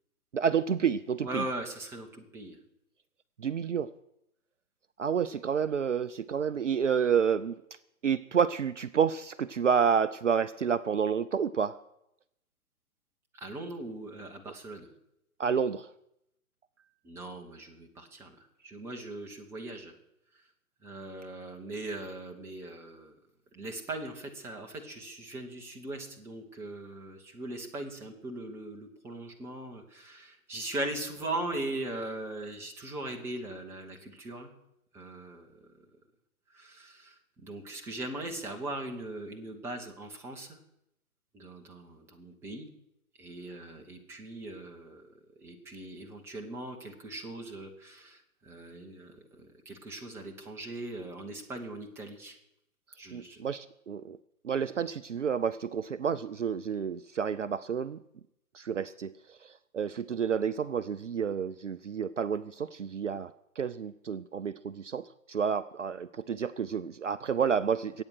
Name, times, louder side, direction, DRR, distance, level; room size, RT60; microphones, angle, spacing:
voice 1, 0.3-1.5 3.4-3.9 5.0-7.6 8.0-11.8 14.5-14.6 15.4-15.9 53.1-54.2 54.4-58.0 58.5-68.0, right 7 dB, 55° right, 15 dB, 0.6 m, -30 dB
voice 2, 1.2-2.6 13.3-14.9 17.0-18.3 18.6-19.9 20.8-23.1 23.5-34.5 34.9-35.7 36.5-40.6 41.3-42.7 43.2-45.0 45.4-52.4 53.0-53.4, right 2 dB, 5° right, 1 dB, 1.1 m, -40 dB
22.0 x 8.9 x 6.4 m, 0.81 s
figure-of-eight pair, 130°, 44 cm